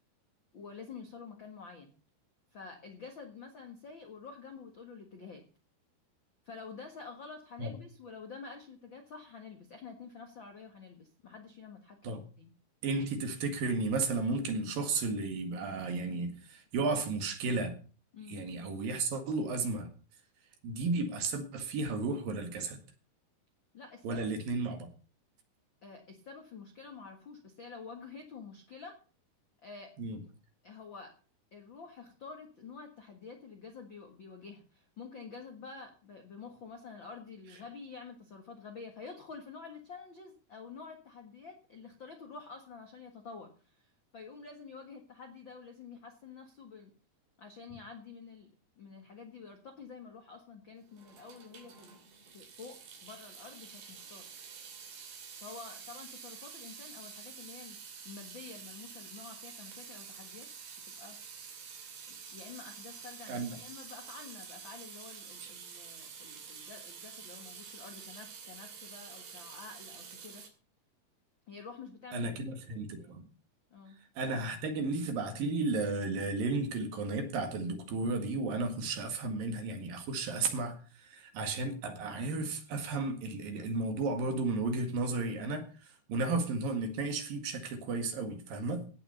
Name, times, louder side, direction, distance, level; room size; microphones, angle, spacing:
voice 1, 0.5-1.9 2.5-5.4 6.4-12.5 18.1-18.4 23.7-24.3 25.8-29.0 29.6-30.0 30.6-31.1 31.5-46.9 47.4-48.5 48.8-52.0 52.3-54.3 55.4-60.5 61.0-61.2 62.1-70.4 71.5-72.3 72.7-73.2 73.7-74.0, left 5 dB, 55° left, 1.3 m, -49 dB
voice 2, 12.8-17.8 18.3-19.9 20.6-22.8 24.0-24.9 30.0-30.2 63.3-63.6 65.4-65.5 72.1-73.3 74.2-80.8 81.0-85.7 86.1-88.9, right 3 dB, 65° right, 3.4 m, -33 dB
Water tap faucet / Sink (filling or washing) / Drip, 50.9-70.5, right 6 dB, 90° right, 4.9 m, -48 dB
17.0 x 6.3 x 6.9 m
omnidirectional pair, 4.7 m